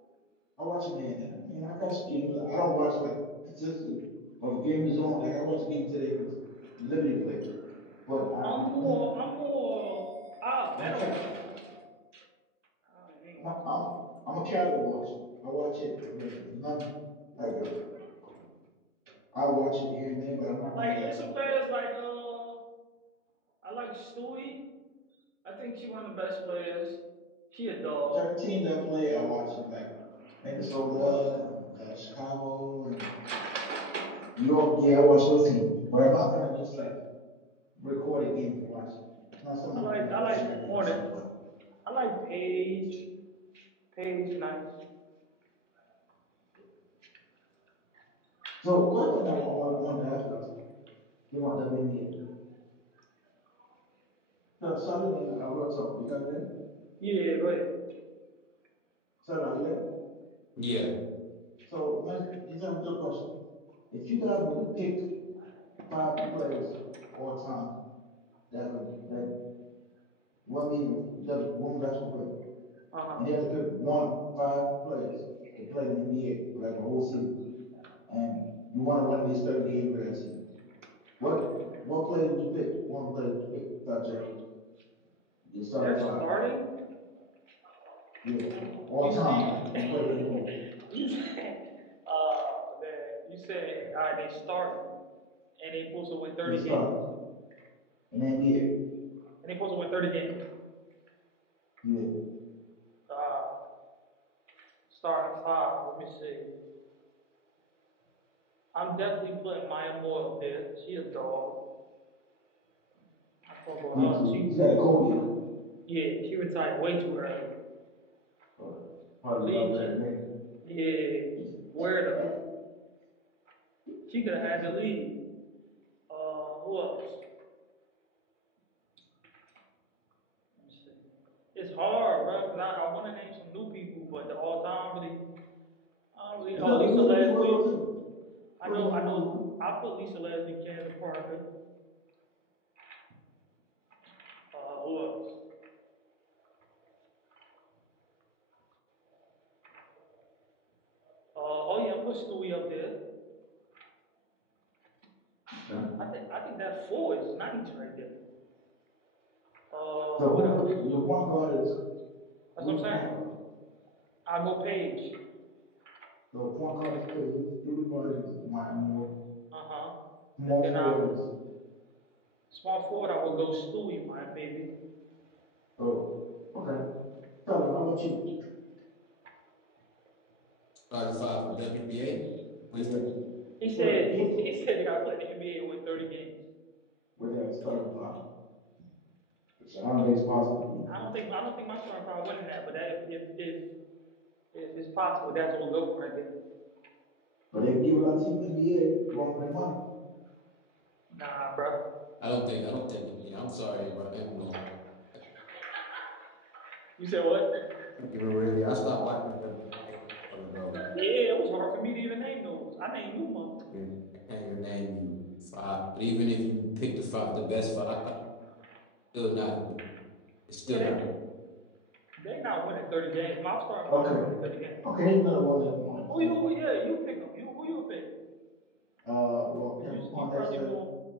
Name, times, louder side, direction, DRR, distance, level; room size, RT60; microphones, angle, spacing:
voice 1, 0.6-3.1 3.6-4.0 4.4-6.3 6.8-7.4 8.1-9.0 10.8-11.1 13.4-13.9 14.2-15.0 15.4-16.9 17.3-17.7 19.3-21.1 28.1-29.8 30.4-33.0 34.4-36.9 37.8-38.8 39.4-41.2 48.6-50.4 51.3-52.1 54.6-56.4 59.2-59.8 61.7-63.2 63.9-64.9 65.9-66.6 67.1-67.7 68.5-69.3 70.4-72.3 73.2-74.1 74.4-75.1 75.7-77.3 78.1-78.4 78.7-80.4 81.2-84.2 85.5-86.2 88.2-90.4 96.4-96.9 98.1-98.6 101.8-102.1 113.9-115.2 118.6-118.7 119.2-120.2 122.1-122.3 136.5-137.8 138.6-139.4 155.7-155.9 160.2-161.7 162.6-163.2 166.3-169.1 170.4-171.1 175.8-176.0 176.5-176.8 177.5-178.2 182.7-183.0 183.8-184.3 187.2-188.2 189.7-191.1 197.5-199.8 223.9-224.2 224.8-226.3 229.0-230.7, equal, ahead, -18 dB, 0.8 m, -29 dB
voice 2, 7.6-8.1 8.4-11.9 12.1-12.2 12.9-13.5 16.2-16.4 16.8-16.9 17.9-18.5 19.1-19.2 20.7-22.6 23.6-24.6 25.4-27.0 27.5-28.2 29.9-31.2 31.7-32.0 32.9-34.5 39.3-39.4 39.8-41.0 41.8-43.0 43.5-43.7 44.0-44.6 47.9-48.0 48.4-48.6 49.0-49.2 57.0-57.7 65.4-65.9 66.2-66.7 67.0-67.2 72.9-73.2 75.5-75.6 77.7-77.9 84.2-84.3 85.8-86.8 87.6-88.7 89.0-91.5 92.1-94.9 95.6-96.9 99.4-100.5 103.1-103.6 104.6-104.7 105.0-106.5 108.7-111.5 113.4-114.5 115.9-117.5 119.3-119.9 120.6-121.4 121.7-122.2 124.1-125.1 126.1-127.2 130.6-131.0 131.6-135.2 136.1-137.6 138.6-139.3 139.6-141.4 142.8-143.0 144.0-145.1 149.7-149.8 151.3-152.9 153.8-153.9 155.5-158.1 159.7-160.6 162.6-163.1 164.3-165.1 165.9-166.0 166.9-167.0 169.5-169.9 170.5-171.0 172.5-174.7 183.6-186.3 190.9-193.6 194.5-196.3 201.1-201.8 204.4-204.9 205.2-207.9 208.9-209.2 209.7-210.4 210.7-213.8 218.6-218.8 219.8-219.9 220.7-220.9 222.1-224.8 226.1-228.0 229.9-230.8, right 2 dB, 55° right, 3 dB, 0.5 m, -33 dB
voice 3, 60.6-60.9 180.9-182.2 182.7-182.9 202.2-204.5 208.0-209.5 210.4-210.8 213.7-213.9 214.3-215.1 215.5-218.0 219.1-219.7 220.5-220.9, left 1 dB, 70° left, -1 dB, 0.9 m, -32 dB
2.8 x 2.3 x 2.3 m, 1.3 s
figure-of-eight pair, 145°, 44 cm